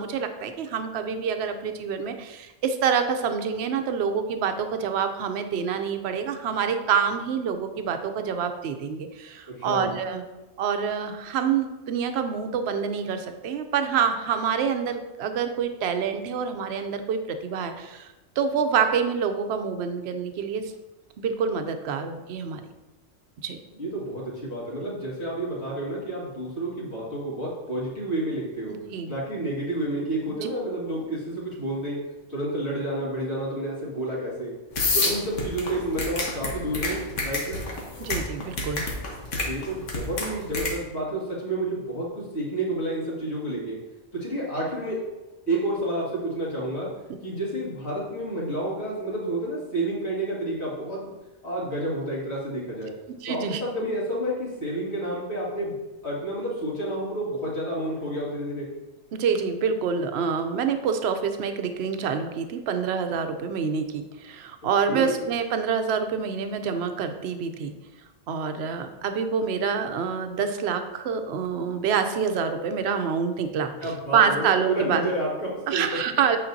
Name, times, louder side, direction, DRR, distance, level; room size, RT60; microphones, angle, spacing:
voice 1, 0.0-10.2 10.6-18.1 18.4-20.7 21.2-22.6 23.4-23.6 28.9-29.2 35.0-35.1 38.0-38.9 53.2-53.6 59.1-67.7 68.3-75.0 75.7-76.4, right 6 dB, 65° right, 7 dB, 0.8 m, -27 dB
voice 2, 9.5-9.9 23.8-28.7 29.1-32.0 32.3-34.5 34.9-37.6 39.5-43.8 44.1-45.0 45.5-46.9 47.2-51.1 51.4-52.9 53.3-55.7 56.0-58.7 64.9-65.2 73.8-75.9, right 1 dB, 60° left, -6 dB, 2.3 m, -30 dB
sound 1, 34.8-40.7, left 3 dB, 85° left, 1.5 m, -28 dB
8.5 x 5.0 x 2.7 m, 1.1 s
omnidirectional pair, 1.2 m